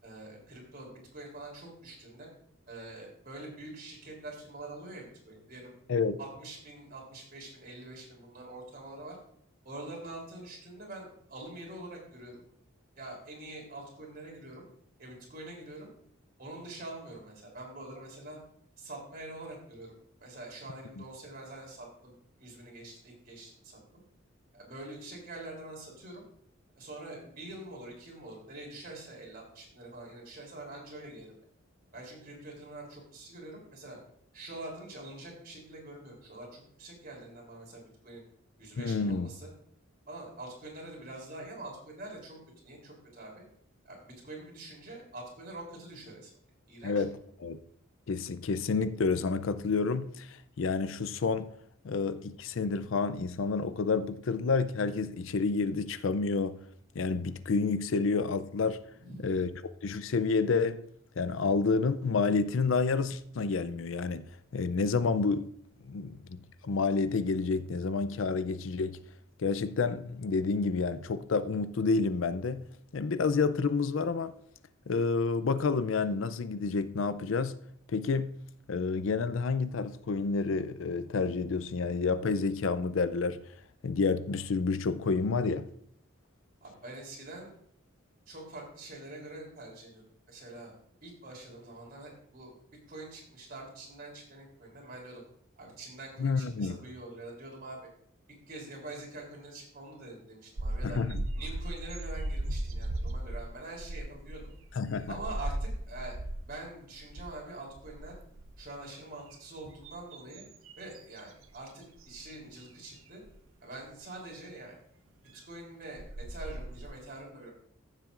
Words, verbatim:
e, kripto, Bitcoin falan çok düştüğünde e, böyle büyük şirketler, firmalar alıyor ya Bitcoin. Diyelim Evet. altmış bin, altmış beş bin, elli beş bin bunların ortalamaları var. Oraların altına düştüğünde ben alım yeri olarak görüyorum. Ya en iyi altcoin'lere giriyorum. E, Bitcoin'e giriyorum. Onun dışı almıyorum mesela. Ben buraları mesela satma yeri olarak görüyorum. Mesela şu an elimde olsaydı ben zaten sattım. yüz bini geçti, ilk geçti sattım. Yani böyle yüksek yerlerden ben satıyorum. Sonra bir yıl mı olur, iki yıl mı olur? Nereye düşerse elli altmış bin lira falan yine düşerse ben anca öyle gelirim. Ben çünkü kripto yatırımlarını çok riskli görüyorum. Mesela şuralardan hiç alınacak bir şekilde görmüyorum. Şuralar çok yüksek geldiğinden bana mesela Bitcoin yüz beş bin Hmm. olması falan. Altcoin'lere de biraz daha iyi ama altcoin'ler de çok kötü. Niye çok kötü abi? Yani Bitcoin'i bir düşünce altcoin'ler on katı düşüyor resmen. İğrenç. Evet, evet. Kesin, kesinlikle öyle, sana katılıyorum. Yani şu son e, iki senedir falan insanlar o kadar bıktırdılar ki herkes içeri girdi çıkamıyor. Yani Bitcoin yükseliyor, altlar e, çok düşük seviyede. Yani aldığının maliyetinin daha yarısına gelmiyor. Yani e, ne zaman bu maliyete gelecek, ne zaman kâra geçecek? Gerçekten dediğin gibi yani çok da umutlu değilim ben de. Yani biraz yatırımımız var ama ee, bakalım yani nasıl gidecek, ne yapacağız? Peki e, genelde hangi tarz coinleri e, tercih ediyorsun? Yani yapay zeka mı derler? Diğer bir sürü birçok coin var ya. Abi ben eskiden çok farklı şeylere göre tercih ediyordum. Mesela ilk başladığım zamanlar hep bu Bitcoin çıkmıştı abi, Çin'den çıkan ilk coin'den ben diyordum abi Çin'den coin çıktıysa bu Hmm. iyi olur ya da diyordum abi ilk kez yapay zeka coin'leri çıkmamalı da demiştim abi ya da meme coin'lere bile ben girmiştim yani ona göre abi. Ben her şeyi yapabiliyordum. Ama artık e, ben düşüneceğim abi altcoin'ler şu an aşırı mantıksız olduğundan dolayı ve yani artık işin cılkı çıktı. Ya ben sadece yani Bitcoin ve Ethereum diyeceğim. Ethereum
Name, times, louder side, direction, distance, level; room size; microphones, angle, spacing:
voice 1, 0.0-2.3 2.7-5.7 6.2-9.2 9.6-12.4 13.0-14.6 15.0-15.9 16.4-18.4 18.8-19.9 20.2-23.8 24.5-26.2 26.8-31.3 31.9-34.0 34.3-38.2 38.6-39.5 40.1-42.4 42.6-43.4 43.8-46.3 46.7-47.0 59.0-59.3 86.6-87.6 88.3-90.0 90.3-90.7 91.0-92.5 92.9-95.2 95.6-97.9 98.5-101.0 101.3-104.5 105.1-106.2 106.4-108.1 108.6-110.4 110.8-113.2 113.6-114.8 115.4-117.5, right 2 dB, 45° right, 3.4 m, -45 dB
voice 2, 38.8-39.3 46.8-47.6 48.1-51.5 51.8-56.6 56.9-58.8 59.2-59.5 59.8-60.8 61.2-64.2 64.5-65.5 65.8-69.0 69.4-72.6 72.9-74.3 74.9-77.6 77.9-78.4 78.7-83.4 83.8-85.7 96.2-96.7 100.8-101.2 104.8-105.1, left 4 dB, 70° left, 0.5 m, -29 dB
sound 1, 100.6-106.6 107.0-107.4 107.7-108.7 109.3-111.6 112.0-112.2 113.3-113.4 115.5-115.6 116.0-116.9, right 1 dB, 80° right, 0.8 m, -37 dB
15.0 x 7.4 x 2.5 m
head